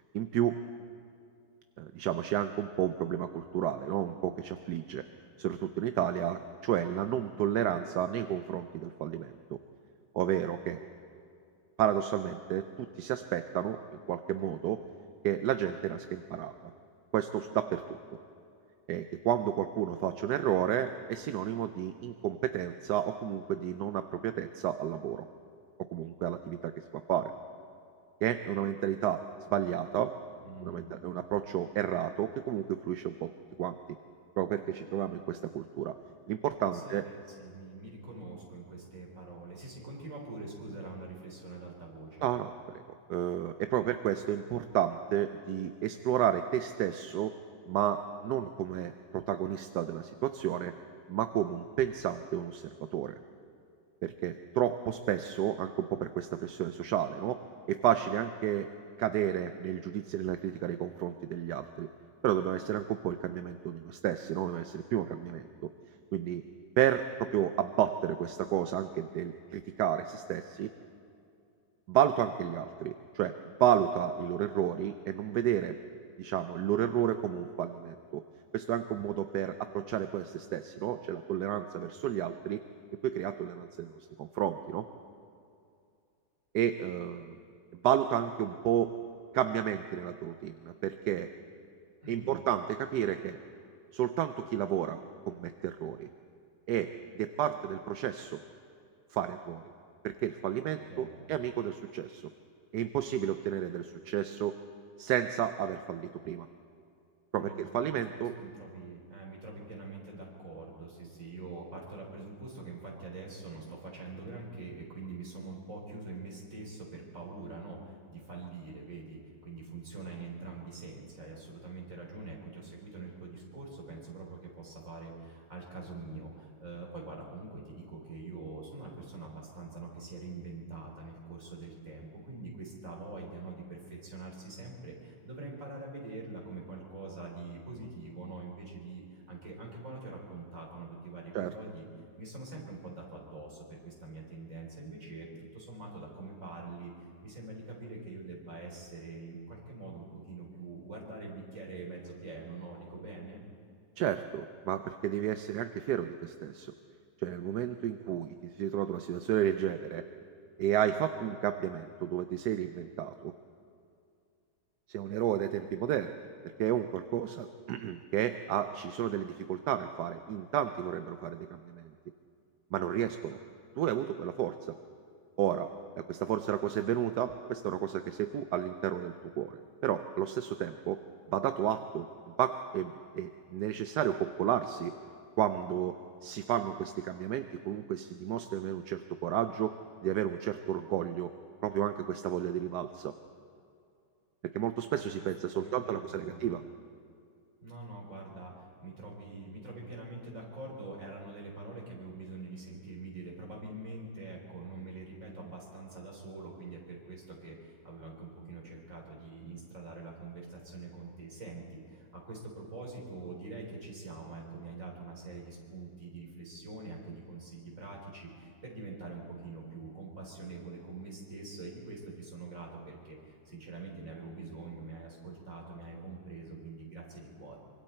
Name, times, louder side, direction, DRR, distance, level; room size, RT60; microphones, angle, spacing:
voice 1, 0.1-0.6 1.8-5.0 5.4-9.6 10.1-10.8 11.8-13.8 14.1-14.8 15.2-16.7 17.1-18.0 18.9-25.3 25.9-26.7 27.1-27.3 28.2-29.2 29.5-30.1 30.6-33.3 33.6-33.8 34.4-35.9 36.3-37.1 42.2-42.5 43.1-47.4 47.7-50.7 51.1-52.6 52.9-53.1 54.0-57.4 57.7-58.7 59.0-61.9 62.2-65.4 66.1-66.4 66.8-70.7 71.9-75.8 76.2-78.2 78.5-82.6 83.0-84.9 86.5-87.4 87.8-89.0 89.3-91.3 92.1-93.4 93.9-95.0 95.3-96.1 96.7-98.4 99.1-99.6 100.0-102.2 102.7-104.6 105.0-106.5 107.3-108.3 141.3-141.5 154.0-156.7 157.2-160.0 160.6-163.3 164.9-166.3 166.6-171.9 172.7-173.4 173.8-174.8 175.4-175.7 176.0-179.6 179.8-181.0 181.3-182.1 182.4-184.9 185.4-185.9 186.2-189.8 190.0-191.3 191.6-193.1 194.5-196.6, right 11 dB, 70° right, 9 dB, 1.2 m, -31 dB
voice 2, 30.4-31.0 36.6-42.2 92.0-92.4 100.9-101.3 107.3-141.8 142.2-153.4 194.9-195.1 195.5-196.6 197.6-227.6, right 3 dB, 45° right, -2 dB, 4.3 m, -44 dB
24.5 x 24.5 x 4.4 m, 2.4 s
omnidirectional pair, 1.9 m